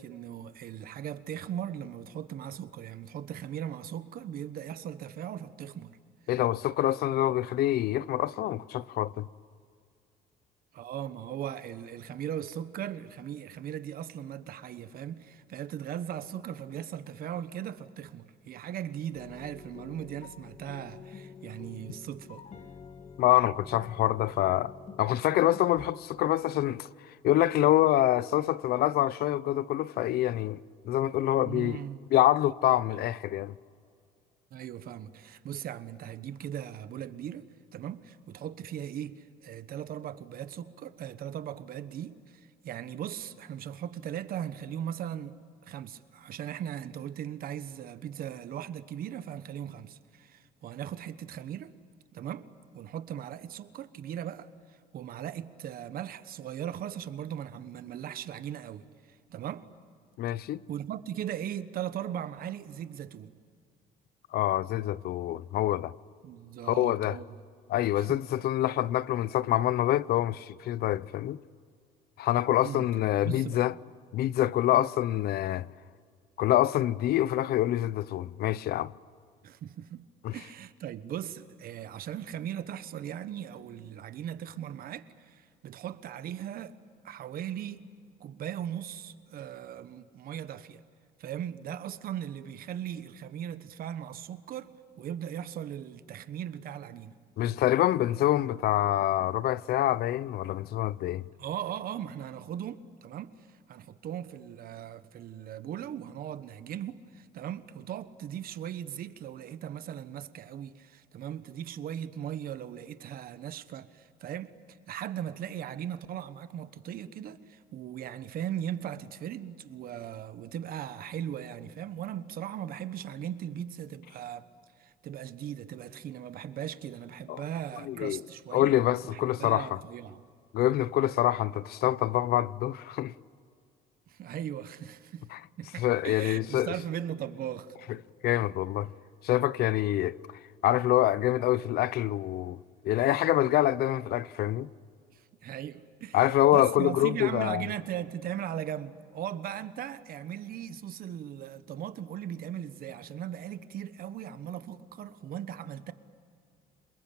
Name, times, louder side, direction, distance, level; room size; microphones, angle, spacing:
voice 1, 0.0-6.0 10.7-22.4 31.4-32.0 34.5-37.5 37.7-45.3 45.6-51.7 52.1-52.5 52.7-58.9 59.3-59.6 60.7-63.3 66.2-67.3 68.0-68.2 72.6-72.9 73.2-73.6 74.7-74.9 79.4-80.0 80.3-86.7 87.0-87.8 88.2-90.8 91.2-97.1 101.4-103.3 103.7-114.5 114.9-124.5 124.8-128.7 129.1-130.2 134.1-135.3 135.6-137.8 145.1-146.2 146.5-155.9, right 10 dB, 60° right, 1.2 m, -38 dB
voice 2, 6.3-9.3 23.2-24.7 25.0-26.9 27.2-30.6 30.8-31.8 32.1-33.6 60.2-60.6 64.3-65.9 66.6-67.2 67.7-71.4 72.2-73.7 74.1-75.7 76.4-78.9 80.2-80.4 97.4-101.2 127.3-127.4 127.9-128.2 128.5-129.8 130.5-133.1 135.3-135.4 135.8-136.7 138.2-138.9 139.2-140.2 140.6-142.6 142.8-144.7 146.1-147.7, left 13 dB, 65° left, 0.6 m, -26 dB
sound 1, 19.1-25.9, left 5 dB, 40° left, 1.6 m, -48 dB
28.0 x 21.0 x 8.7 m
cardioid pair, 110°, 17 cm